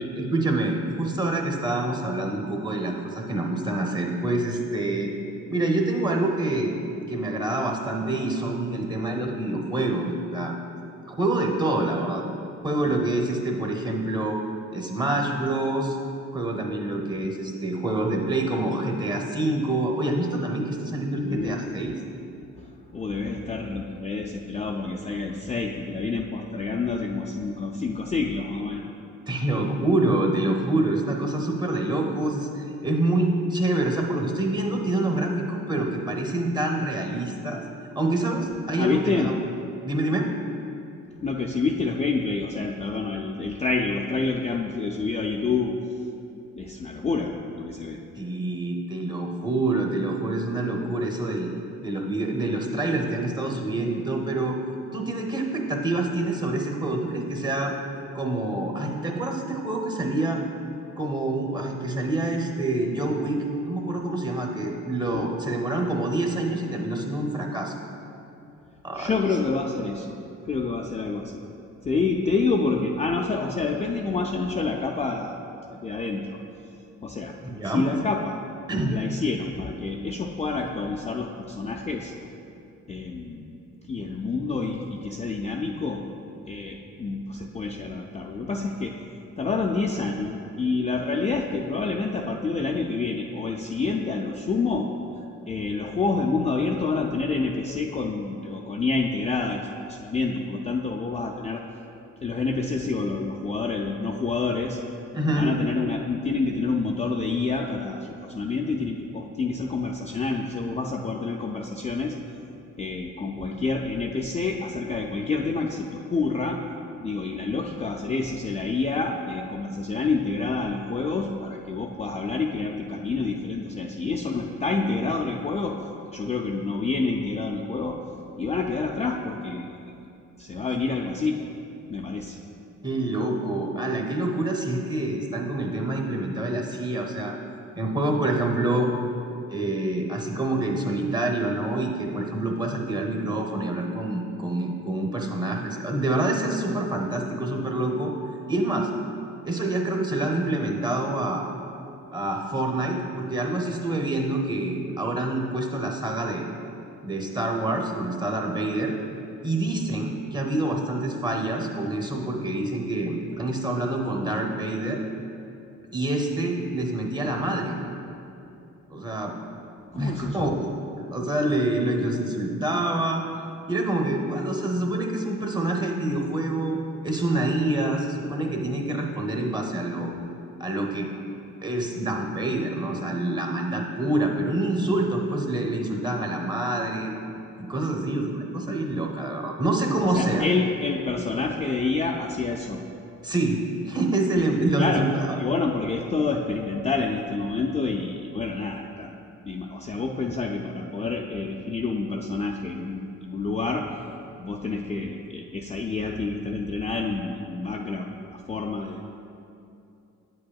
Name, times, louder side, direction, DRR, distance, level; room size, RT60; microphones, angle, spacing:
voice 1, 0.0-5.1 5.5-6.8 7.1-10.5 11.1-12.2 12.6-14.4 14.7-16.0 16.3-21.9 29.3-37.6 37.9-39.4 39.8-40.3 48.2-51.5 51.8-54.6 54.9-57.7 58.1-60.4 61.0-67.8 68.8-69.2 77.4-77.9 78.7-79.0 105.1-105.5 132.8-137.3 137.8-138.9 139.5-148.1 148.5-148.9 149.4-151.5 152.1-156.4 157.0-158.9 159.4-165.0 165.9-167.8 168.9-169.4 169.9-170.7 171.1-173.2 173.7-176.8 177.0-180.1 180.6-181.1 181.6-187.1 187.6-190.4 193.2-193.6 193.9-195.4, right 2 dB, 15° right, 2 dB, 0.8 m, -26 dB
voice 2, 21.2-21.9 22.6-28.9 38.8-39.3 41.2-45.7 46.6-48.0 65.0-65.4 68.9-70.2 70.4-71.4 71.8-75.4 75.7-76.4 77.0-77.4 77.6-78.4 78.9-82.1 82.9-83.5 83.8-86.0 86.5-89.0 89.4-94.9 95.5-101.6 102.2-104.8 105.3-112.2 112.8-116.6 117.0-125.8 126.1-128.0 128.4-129.8 130.4-131.4 131.9-132.4 169.9-170.5 190.0-192.8 194.8-195.1 195.4-199.1 199.4-203.9 204.4-209.1, left 4 dB, 20° left, 0 dB, 0.3 m, -28 dB
8.1 x 7.6 x 2.3 m, 2.7 s
cardioid pair, 90°, 30 cm